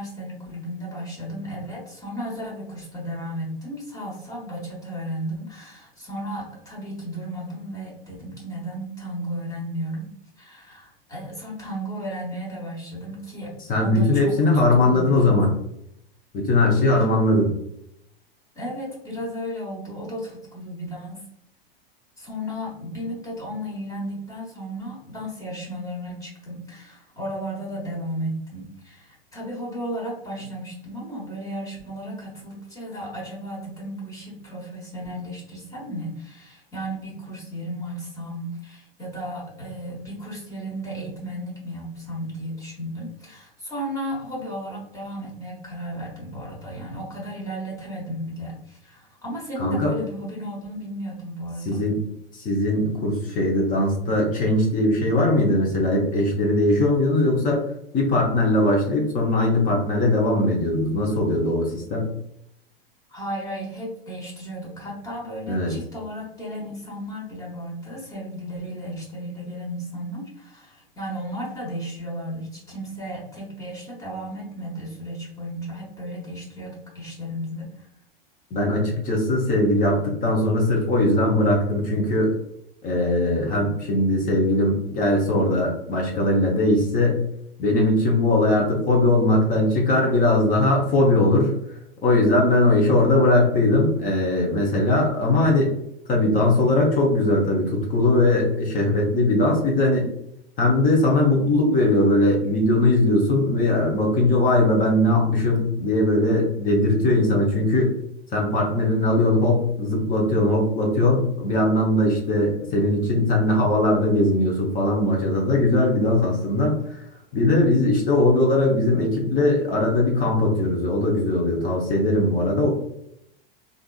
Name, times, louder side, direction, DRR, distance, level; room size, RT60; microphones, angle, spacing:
voice 1, 0.0-10.1 10.4-15.3 16.9-17.0 18.5-21.2 22.2-51.8 63.1-77.9, equal, 10° left, -4 dB, 1.5 m, -34 dB
voice 2, 13.7-15.5 16.3-17.5 49.6-49.9 51.7-52.0 52.3-57.6 57.9-62.1 65.5-65.7 78.5-82.3 82.8-87.2 87.6-91.5 92.0-95.7 96.1-100.1 100.6-108.0 108.3-116.8 117.3-122.7, left 1 dB, 25° left, -1 dB, 0.9 m, -20 dB
3.5 x 2.5 x 2.4 m, 0.77 s
hypercardioid pair, 100°, 30 cm